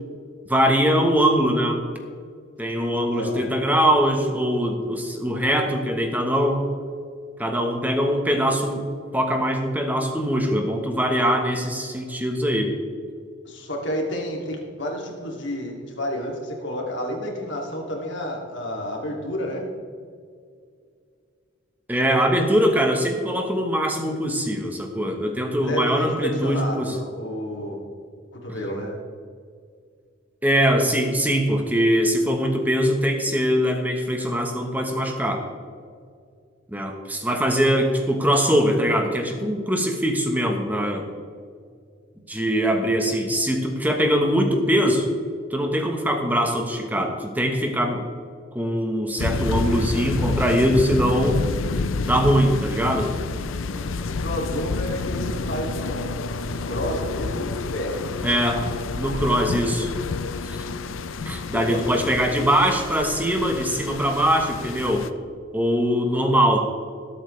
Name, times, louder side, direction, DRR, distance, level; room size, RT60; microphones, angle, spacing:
voice 1, 0.5-1.8 2.6-6.7 7.4-8.8 9.1-12.8 21.9-26.9 30.4-35.4 36.7-41.1 42.3-45.1 45.5-48.0 48.5-51.4 52.0-53.1 58.2-58.6 59.0-59.9 60.4-60.7 61.2-65.1 65.5-66.6, equal, 10° right, 3 dB, 1.2 m, -22 dB
voice 2, 2.9-3.5 13.4-19.7 25.6-27.8 28.3-29.0 53.7-58.0 61.5-62.5, equal, 60° left, 0 dB, 2.5 m, -30 dB
sound 1, 49.2-65.1, left 3 dB, 80° left, 0.5 m, -29 dB
20.0 x 8.4 x 3.3 m, 2.2 s
head